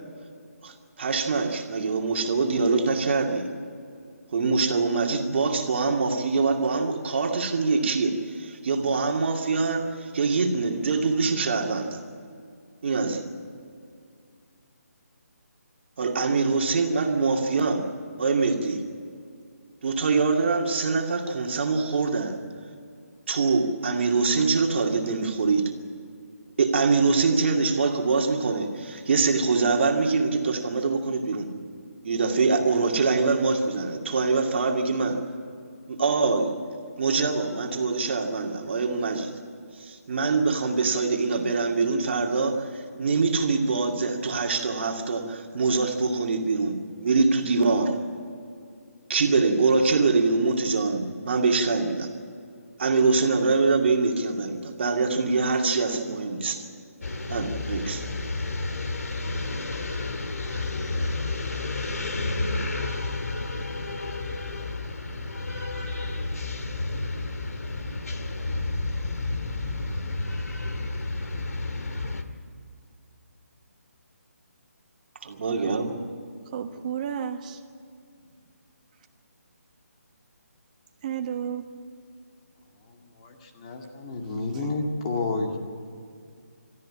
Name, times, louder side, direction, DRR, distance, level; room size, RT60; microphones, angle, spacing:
voice 1, 1.0-3.4 4.3-12.0 12.8-13.2 16.0-17.9 18.2-18.8 19.8-22.3 23.3-25.6 26.6-31.5 32.0-35.2 35.9-36.6 37.0-39.3 39.8-47.9 49.1-52.1 52.8-56.6 57.3-58.0 75.2-75.9, right 4 dB, 45° right, 3 dB, 2.4 m, -24 dB
sound 1, 57.0-72.2, left 2 dB, 70° left, 2.1 m, -31 dB
voice 2, 76.5-77.6 81.0-81.7, right 8 dB, 30° right, 6 dB, 1.3 m, -32 dB
voice 3, 83.0-85.6, left 3 dB, 25° left, 2 dB, 2.2 m, -30 dB
23.0 x 13.5 x 8.7 m, 2.3 s
figure-of-eight pair, 165°, 8 cm